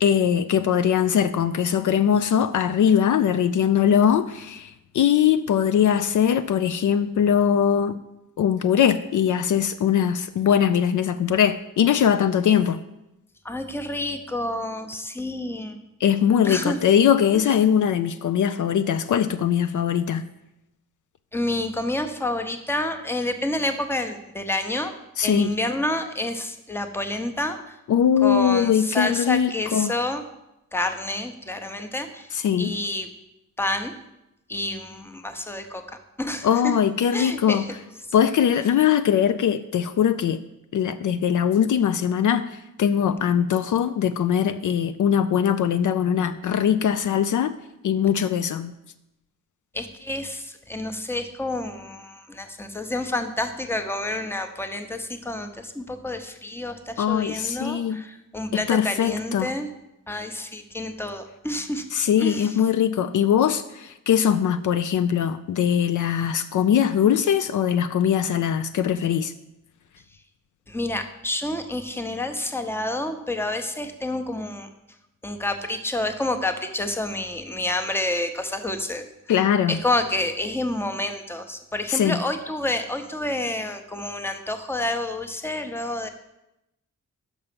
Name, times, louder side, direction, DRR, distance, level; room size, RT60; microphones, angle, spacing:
voice 1, 0.0-8.0 8.4-12.8 16.0-20.2 25.2-25.6 27.9-29.9 32.3-32.7 36.4-37.7 38.1-40.4 40.7-47.5 47.8-48.7 57.0-58.0 58.5-59.5 61.9-69.3 79.3-79.8 81.9-82.2, left 8 dB, 65° left, 11 dB, 0.4 m, -21 dB
voice 2, 13.4-15.8 16.4-16.8 17.3-17.4 21.3-24.9 25.2-27.8 28.2-30.2 30.7-32.3 32.6-33.1 33.6-33.9 34.5-36.8 37.1-37.7 49.7-59.7 60.1-61.8 62.2-62.6 70.7-74.7 75.2-79.4 79.7-86.1, left 1 dB, 5° left, 7 dB, 0.7 m, -29 dB
6.0 x 5.4 x 6.8 m, 0.90 s
cardioid pair, 100°, 33 cm